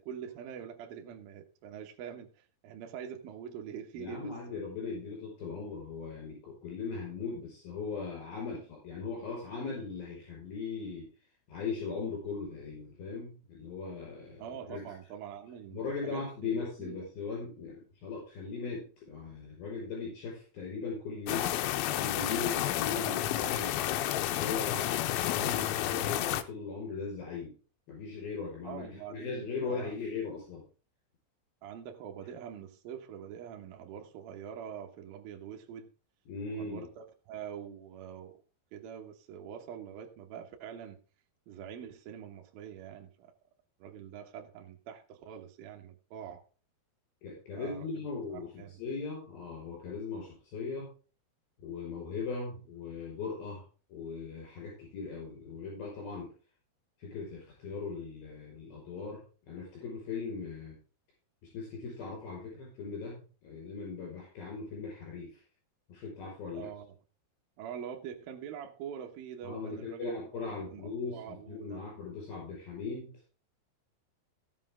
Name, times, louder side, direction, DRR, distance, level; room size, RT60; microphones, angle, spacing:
voice 1, 0.0-4.6 14.4-17.1 28.7-29.9 31.6-35.9 36.5-38.3 38.7-41.0 41.5-43.3 43.8-46.4 47.5-48.8 66.5-67.0 67.6-71.8, right 8 dB, 75° right, 3 dB, 2.2 m, -45 dB
voice 2, 4.0-11.1 11.5-14.8 15.7-21.5 22.0-23.9 24.2-27.5 27.9-30.6 36.3-36.9 47.2-50.9 51.6-53.6 53.9-56.3 57.0-60.8 61.5-65.4 65.9-66.7 69.4-73.1, left 4 dB, 50° left, -2 dB, 6.8 m, -39 dB
sound 1, 21.3-26.4, left 13 dB, 85° left, 3.1 m, -31 dB
15.5 x 7.7 x 3.6 m, 0.37 s
omnidirectional pair, 5.6 m